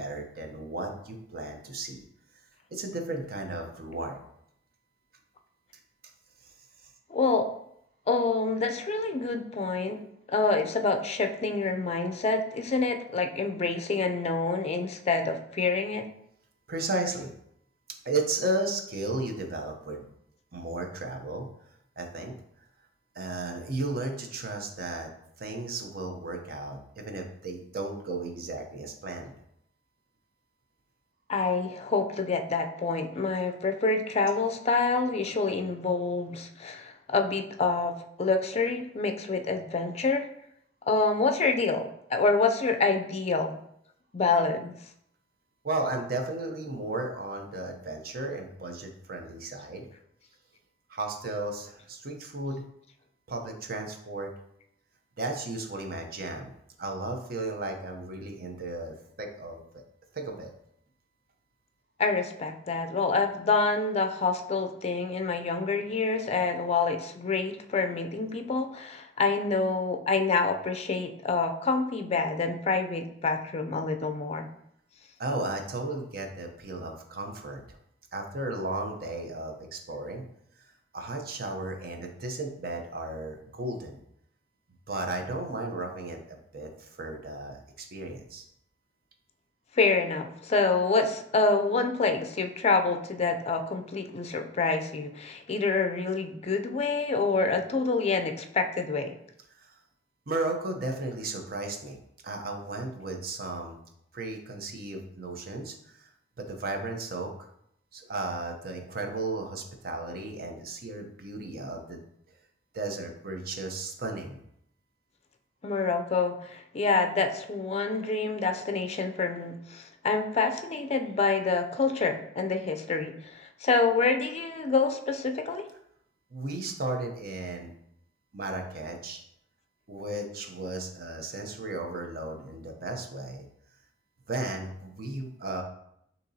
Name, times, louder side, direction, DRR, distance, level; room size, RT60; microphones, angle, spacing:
voice 1, 0.0-2.0 2.7-4.2 6.4-6.5 6.8-6.9 16.7-17.3 18.0-20.1 20.5-21.5 22.0-22.3 23.1-25.1 25.4-29.3 45.6-49.9 50.9-52.6 53.3-54.3 55.2-56.5 56.8-59.6 60.1-60.5 75.2-77.8 78.1-80.2 80.6-84.0 84.9-88.4 99.6-99.8 100.3-102.0 102.2-103.8 104.1-106.1 106.4-107.5 107.9-112.0 112.3-112.4 112.7-114.4 126.3-127.7 128.3-129.2 129.9-133.5 134.3-135.6, right 2 dB, 60° right, 4 dB, 0.7 m, -34 dB
voice 2, 7.1-7.5 8.1-10.0 10.3-16.0 31.3-40.3 40.9-43.6 44.1-44.8 62.0-74.5 89.7-99.2 115.6-125.7, left 4 dB, 35° left, 6 dB, 0.4 m, -27 dB
6.6 x 2.9 x 2.7 m, 0.72 s
head